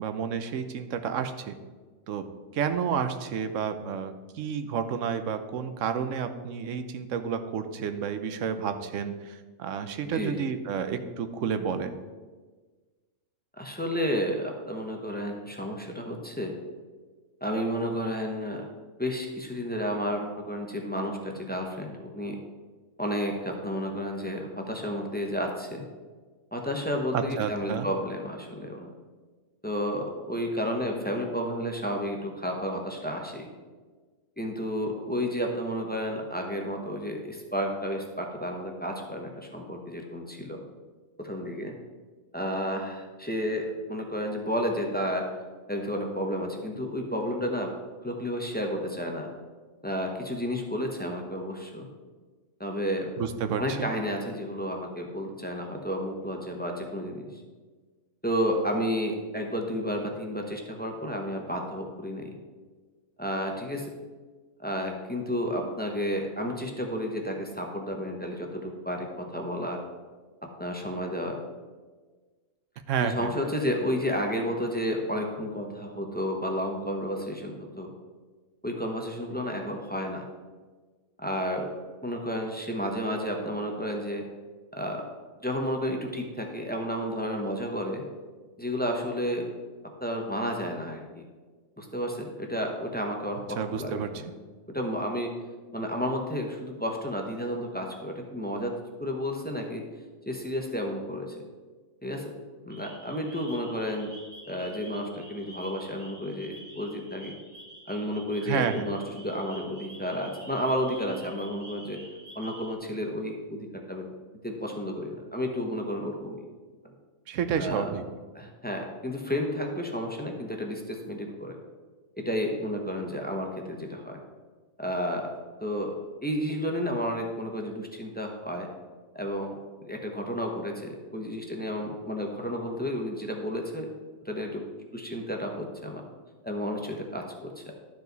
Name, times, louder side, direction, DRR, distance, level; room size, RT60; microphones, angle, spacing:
voice 1, 0.0-1.5 2.1-2.2 2.5-12.0 27.1-27.9 53.2-53.9 72.9-73.3 93.6-94.1 108.4-108.8 117.3-118.0, right 7 dB, 80° right, 9 dB, 1.0 m, -30 dB
voice 2, 13.6-16.5 17.4-18.7 19.0-22.4 23.0-25.9 26.5-28.9 29.6-33.5 34.4-40.6 41.2-41.8 42.3-45.3 45.7-47.7 48.0-49.3 49.8-51.9 52.6-53.1 53.6-57.3 58.2-62.4 63.2-63.9 64.6-69.8 70.4-71.4 73.0-77.9 78.6-80.3 81.2-84.3 84.7-85.1 85.4-88.0 88.6-89.5 90.0-91.2 91.8-94.3 94.7-95.3 95.7-99.8 100.3-101.4 102.0-102.3 102.7-104.1 104.5-107.4 107.9-112.0 112.3-114.1 114.4-116.4 117.6-117.9 118.3-121.6 122.2-124.2 124.8-125.3 125.6-126.0 126.2-128.7 129.1-129.5 129.8-133.9 134.2-134.6 134.9-136.0 136.4-137.7, equal, 10° left, 1 dB, 0.8 m, -31 dB
sound 1, 102.7-112.7, right 1 dB, 20° right, 1.0 m, -48 dB
12.0 x 4.9 x 4.0 m, 1.4 s
omnidirectional pair, 1.3 m